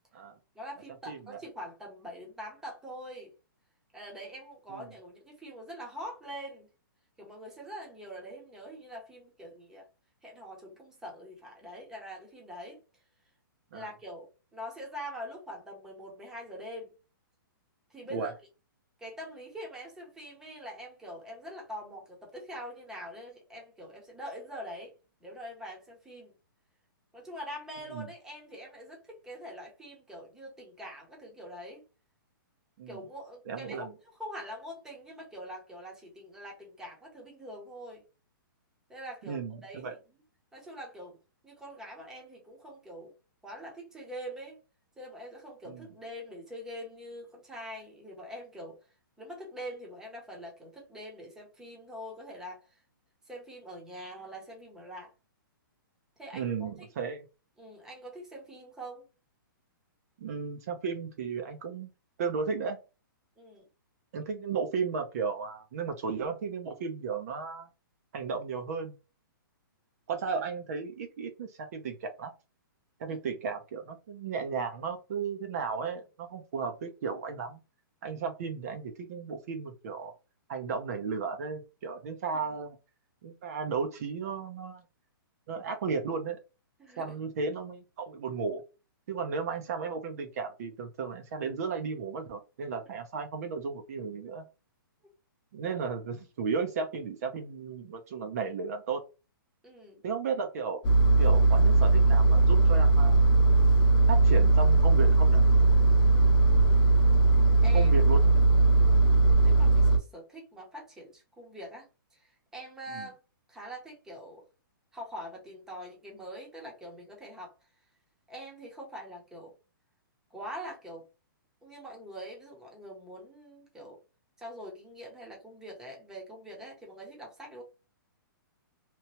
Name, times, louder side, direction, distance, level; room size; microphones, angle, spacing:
voice 1, 0.5-3.3 3.9-6.7 7.2-9.9 10.2-12.8 13.7-16.9 17.9-18.3 19.0-24.9 25.2-26.3 27.1-31.9 32.9-33.9 34.2-38.0 38.9-40.0 40.5-41.2 41.4-43.1 43.4-44.6 45.0-48.8 49.2-52.8 53.3-55.1 56.2-56.9 57.6-59.1 63.4-63.6 73.1-73.2 82.3-82.5 86.8-87.1 99.6-100.0 107.6-108.0 108.8-113.2 113.5-114.4 114.9-117.7 118.3-119.5 120.3-121.1 121.6-124.0 124.4-127.6, equal, 5° right, 0.8 m, -44 dB
voice 2, 1.1-1.4 4.7-4.8 13.7-13.9 18.1-18.3 27.9-28.1 32.8-33.0 33.5-33.9 39.3-39.9 45.7-45.8 56.3-57.2 60.2-61.9 62.2-62.8 64.1-67.7 68.1-68.9 70.1-72.3 73.0-77.6 78.0-80.1 80.5-82.8 83.2-84.8 85.5-86.4 87.0-88.6 89.1-94.4 95.5-99.0 100.0-100.8 101.2-103.3 104.1-105.4 107.7-108.3 113.0-113.1, right 5 dB, 45° right, 0.6 m, -34 dB
Engine, 100.8-110.0, right 3 dB, 30° left, 0.9 m, -20 dB
2.9 x 2.3 x 2.9 m
hypercardioid pair, 165°, 12 cm